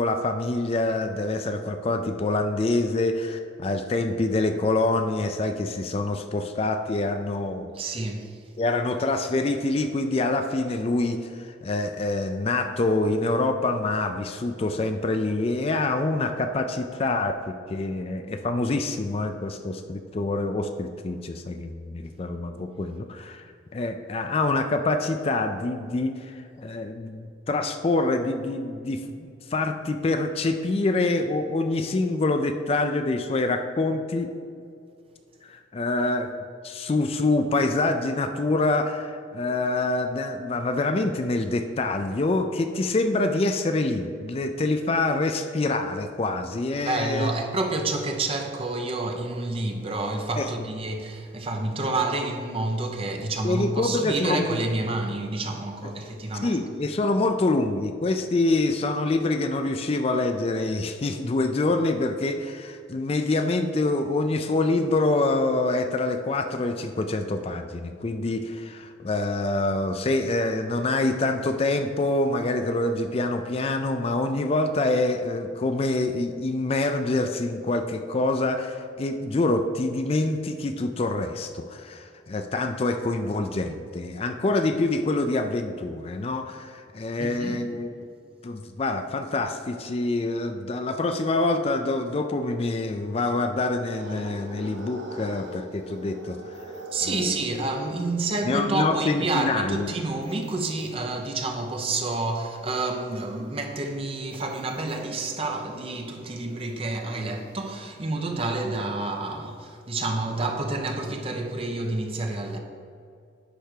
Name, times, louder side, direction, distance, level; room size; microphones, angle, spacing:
voice 1, 0.0-7.7 8.6-17.4 17.7-23.5 23.7-34.3 35.4-36.3 36.6-47.3 50.4-50.5 53.4-54.6 55.8-55.9 56.4-87.9 88.4-96.7 97.1-97.3 98.5-99.9, left 2 dB, 30° left, 0.3 m, -26 dB
voice 2, 7.7-8.4 46.8-56.6 87.2-87.6 96.9-112.6, right 2 dB, 30° right, 0.7 m, -29 dB
Howler Monkey, 94.0-102.2 102.7-107.8, right 1 dB, 65° right, 1.0 m, -44 dB
10.0 x 3.4 x 6.5 m
head